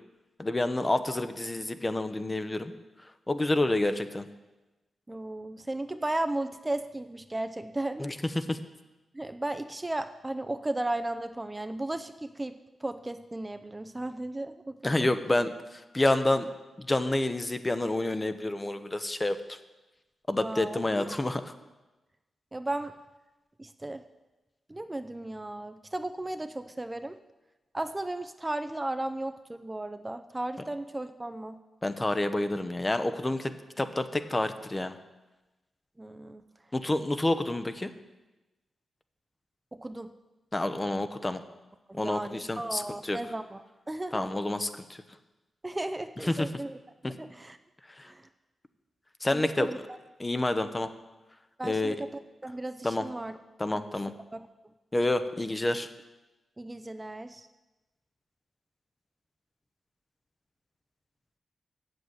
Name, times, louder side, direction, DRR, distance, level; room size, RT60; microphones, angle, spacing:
voice 1, 0.4-2.7 3.3-4.3 8.0-8.6 14.8-16.5 16.8-19.4 20.3-21.5 31.8-35.0 36.7-37.9 40.5-41.4 41.9-43.2 44.1-45.0 46.3-46.5 48.0-48.1 49.2-49.7 50.2-50.9 51.6-52.0 52.8-53.0 53.6-54.1 54.9-55.9, left 2 dB, 25° left, 10 dB, 0.8 m, -28 dB
voice 2, 5.1-8.1 9.1-12.5 12.8-15.1 20.3-21.3 22.5-22.9 23.6-24.0 24.7-27.2 27.7-31.6 36.0-36.4 39.7-40.1 41.9-43.6 43.9-44.3 45.6-46.8 47.2-47.6 48.0-48.2 49.3-50.0 51.6-52.1 52.4-53.4 53.7-53.8 54.3-54.5 56.6-57.5, right 1 dB, 20° right, 9 dB, 0.5 m, -35 dB
7.8 x 7.2 x 8.0 m, 1.1 s
cardioid pair, 55°, 0 cm